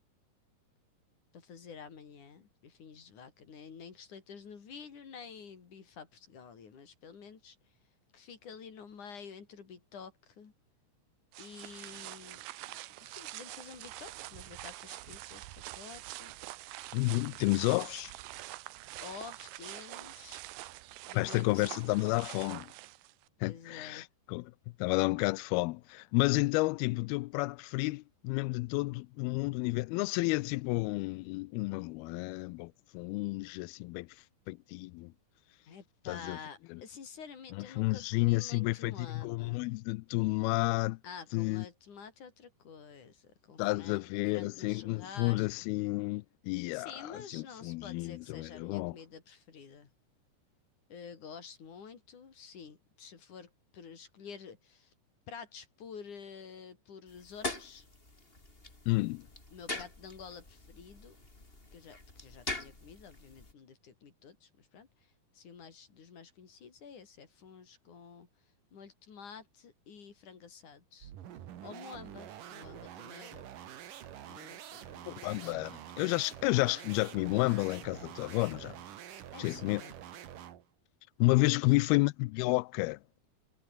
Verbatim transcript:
para fazer amanhã, bifinhos de vaca, nem, nem costeletas de novilho, nem bife à Portugália, mas pelo menos que fica ali no meio entre o bitoque e... podemos fazer um bitoque, umas batatas fritas, pacote. Uhum. Temos ovos? Ovos, temos. Pá, esta conversa está-me a dar fome. Pois é. Estava a dar um bocado de fome. Mas então, tipo, o teu prato preferido, mesmo de todo o mundo, o universo, não seria tipo um, uma moamba, um funge, assim, bem feitinho? Estás a Epá, ver? sinceramente Um eu nunca funginho comi assim bem muito feitinho com moamba. molho de Ah, com tomate, molho de tomate é outra coisa. Com estás a frango, ver, frango no assim, um fungo churrasco. assim, e Sim, ah, mas assim, um não se pode dizer funginho que também seja a é minha bom. comida preferida. Eh, gosto muito, sim. Se for para escolher pratos por, eh, por zonas, Hum, o meu prato de Angola preferido, que eu já, que eu já tinha comido, obviamente não devo ter comido todos, mas pronto, assim, o mais, dos mais conhecidos é esse, é funs com molho de tomate e frango assado. Ou moamba, moamba também é bom. moamba. Eu já, eu já, já comi moamba lá em casa da tua avó, não já? Sei comer. Uma vez comi foi mandioca.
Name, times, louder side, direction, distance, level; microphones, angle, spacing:
voice 1, 1.3-7.6 8.1-10.5 11.4-16.3 19.0-20.4 21.1-22.0 23.4-24.1 35.7-39.6 41.0-45.7 46.7-49.9 50.9-54.9 55.3-57.9 59.5-61.2 61.7-64.9 65.3-68.3 68.7-71.1 71.6-73.5 74.3-75.1 79.3-79.9 81.5-81.9, left 6 dB, 50° left, 4.8 m, -49 dB
sound 1, 11.3-23.3, right 18 dB, 80° right, 2.7 m, -46 dB
voice 2, 16.9-18.1 21.1-22.7 23.4-24.5 24.8-34.1 34.5-35.1 36.1-36.4 36.7-36.8 37.5-41.0 41.3-41.7 43.6-49.0 58.9-59.3 75.1-78.8 79.4-79.8 81.2-83.0, left 23 dB, 85° left, 2.4 m, -31 dB
sound 2, 57.1-63.5, left 2 dB, 15° left, 3.7 m, -43 dB
sound 3, 71.0-80.7, right 10 dB, 60° right, 3.2 m, -47 dB
omnidirectional pair, 4.5 m